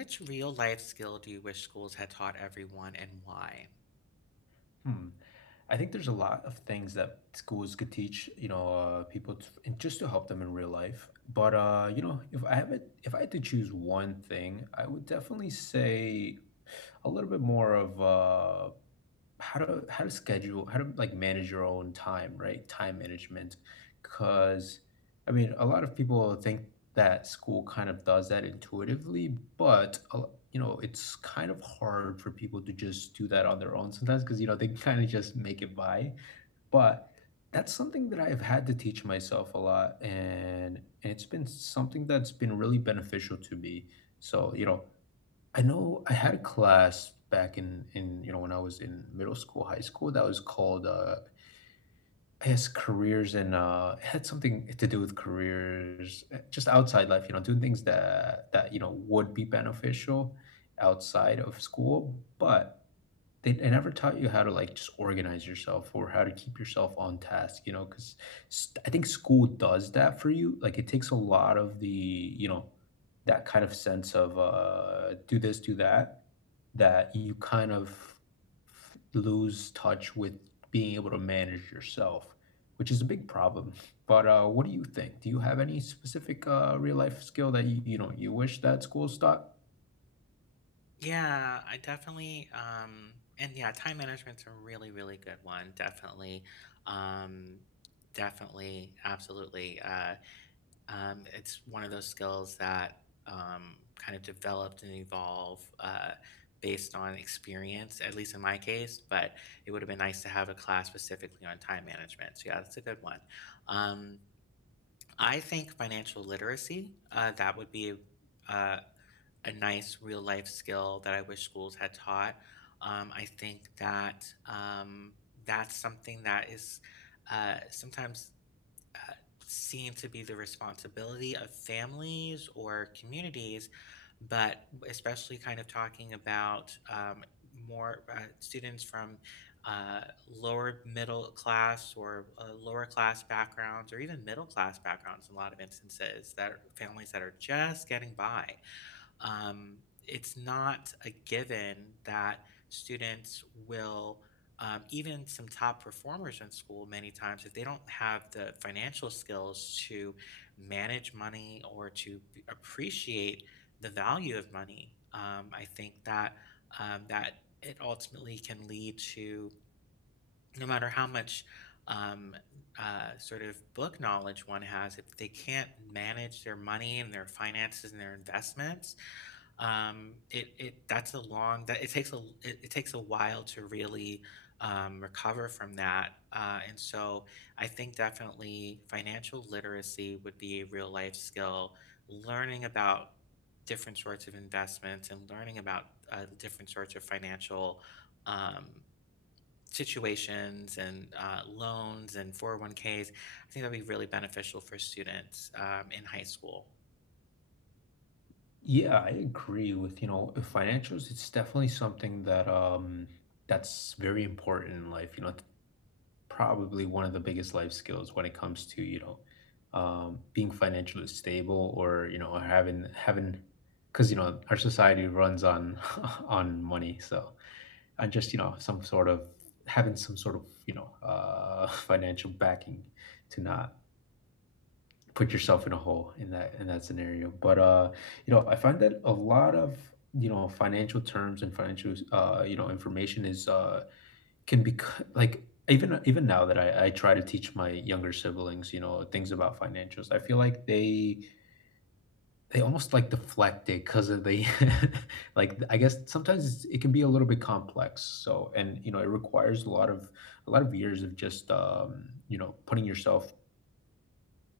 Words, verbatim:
Which real life skill do you wish schools had taught everyone and why? Hmm. I think there's a lot of things that schools could teach, you know, uh, people to, and just to help them in real life. But uh, you know, if I have it, if I had to choose one thing, I would definitely say a little bit more of uh, how to how to schedule, how to like manage your own time, right? Time management, because I mean, a lot of people think that school kind of does that intuitively, but a you know, it's kind of hard for people to just do that on their own sometimes because you know they kind of just make it by. But that's something that I've had to teach myself a lot, and, and it's been something that's been really beneficial to me. So you know, I know I had a class back in in you know when I was in middle school, high school that was called uh, I guess careers and uh, it had something to do with careers, uh, just outside life, you know, doing things that that you know would be beneficial outside of school, but they, they never taught you how to like just organize yourself or how to keep yourself on task, you know, because I think school does that for you. Like it takes a lot of the, you know, that kind of sense of uh, do this, do that, that you kind of f- lose touch with being able to manage yourself, which is a big problem. But uh, what do you think? Do you have any specific uh, real life skill that you, you know you wish that schools taught? Yeah, I definitely um and yeah, time management's a really, really good one. Definitely. Um definitely, absolutely. Uh um it's one of those skills that um kind of developed and evolved uh based on experience, at least in my case, but it would have been nice to have a class specifically on time management. So yeah, that's a good one. Um I think financial literacy, uh, that would be uh, a nice real life skill that I wish schools had taught. Um, I think that um, that's something that is uh, sometimes uh, seen to be the responsibility of families or communities, but especially kind of talking about um, more uh, students from uh, lower middle class or uh, lower class backgrounds or even middle class backgrounds in a lot of instances that are families that are just getting by. Um, it's not a given that students will, um, even some top performers in school, many times, if they don't have the financial skills to manage money or to b- appreciate the value of money, um, I think that um, that it ultimately can lead to no matter how much um, uh, sort of book knowledge one has, if they can't manage their money and their finances and their investments, um, it it that's a long that it takes a it, it takes a while to really um, recover from that. Uh, and so I think definitely financial literacy would be a real life skill. Learning about different sorts of investments and learning about uh, different sorts of financial um, situations and uh, loans and four oh one k's. I think that'd be really beneficial for students um, in high school. Yeah, I agree with, you know, financials. It's definitely something that um that's very important in life. You know, probably one of the biggest life skills when it comes to, you know, um, being financially stable or, you know, having having because you know our society runs on on money. So and just, you know, some sort of having some sort of, you know, uh financial backing to not put yourself in a hole in that in that scenario. But uh, you know, I find that a lot of you know financial terms and financial uh, you know information is uh, can be c- like even even now that I, I try to teach my younger siblings, you know, things about financials. I feel like they they almost like deflect it because of the like I guess sometimes it's, it can be a little bit complex. So and you know it requires a lot of a lot of years of just um, you know putting yourself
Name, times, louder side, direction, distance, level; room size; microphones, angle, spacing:
voice 1, 0.0-3.7 91.0-97.6 98.1-100.5 100.9-102.9 103.3-114.2 115.2-118.0 118.4-125.1 125.5-128.3 128.9-137.3 137.5-149.8 150.1-154.1 154.6-162.2 162.6-167.3 167.6-169.5 170.5-193.0 193.7-198.7 199.7-206.6, left 6 dB, 50° left, 0.7 m, -38 dB
voice 2, 4.8-5.4 5.7-7.1 7.5-11.1 11.4-16.3 16.7-18.7 19.4-24.8 25.3-26.6 27.0-36.4 36.7-37.0 37.5-43.8 44.2-44.8 45.5-51.2 52.4-60.3 60.8-62.7 63.4-72.6 73.3-76.1 76.7-78.1 78.9-80.3 80.7-82.3 82.8-89.4 208.6-213.1 213.5-215.4 216.3-219.2 219.7-223.4 223.9-229.2 229.7-230.4 230.7-233.7 235.2-239.8 240.1-243.8 244.5-245.4 245.7-251.2 252.5-263.3, left 5 dB, 85° left, 0.7 m, -29 dB
15.0 x 9.0 x 7.3 m
head